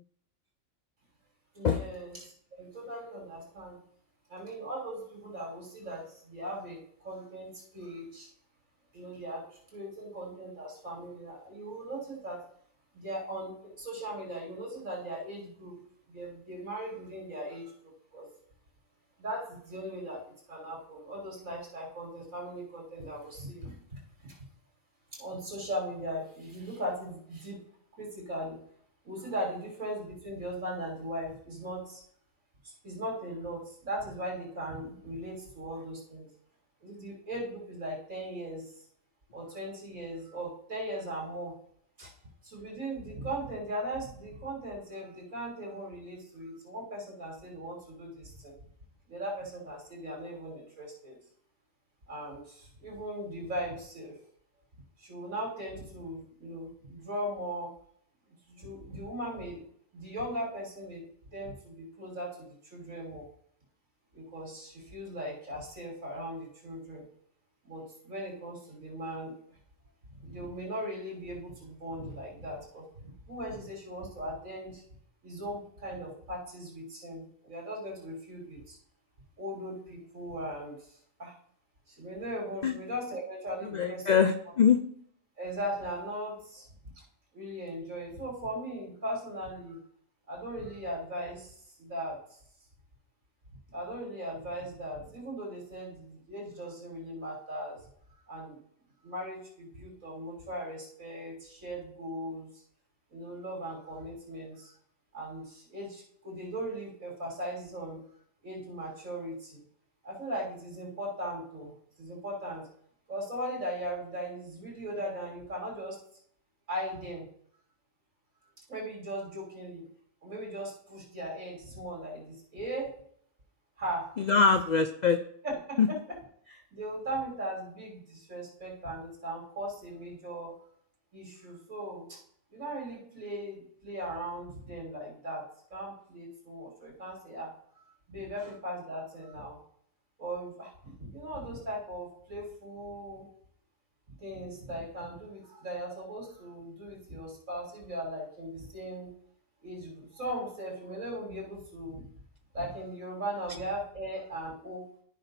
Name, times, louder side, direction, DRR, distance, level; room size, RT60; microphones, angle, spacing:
voice 1, 1.5-3.8 4.3-8.3 8.9-12.4 12.9-15.8 16.1-18.3 19.2-24.4 25.1-27.6 28.0-28.6 29.0-32.0 32.6-36.3 36.8-38.7 39.3-41.6 42.0-42.1 42.4-48.5 49.1-51.2 52.1-54.2 55.0-57.7 58.5-59.6 59.9-61.0 61.3-63.3 64.1-67.1 67.6-69.3 70.1-74.8 75.2-78.8 79.4-81.3 81.9-84.2 85.4-86.7 87.3-89.8 90.3-92.2 93.7-97.8 98.3-98.6 99.0-102.5 103.1-104.7 105.1-108.0 108.4-109.6 110.0-111.7 112.0-112.7 113.1-116.0 116.7-117.2 118.7-119.9 120.2-122.9 123.8-124.6 125.4-126.0 126.5-130.5 131.1-132.2 132.5-135.4 135.7-137.5 138.1-139.6 140.2-143.3 144.2-149.1 149.6-152.1 152.5-154.9, right 1 dB, 85° right, -4 dB, 3.8 m, -39 dB
voice 2, 83.7-84.8 124.2-125.2 125.8-125.9, left 6 dB, 85° left, 8 dB, 0.4 m, -23 dB
14.0 x 5.9 x 2.7 m, 0.64 s
omnidirectional pair, 1.4 m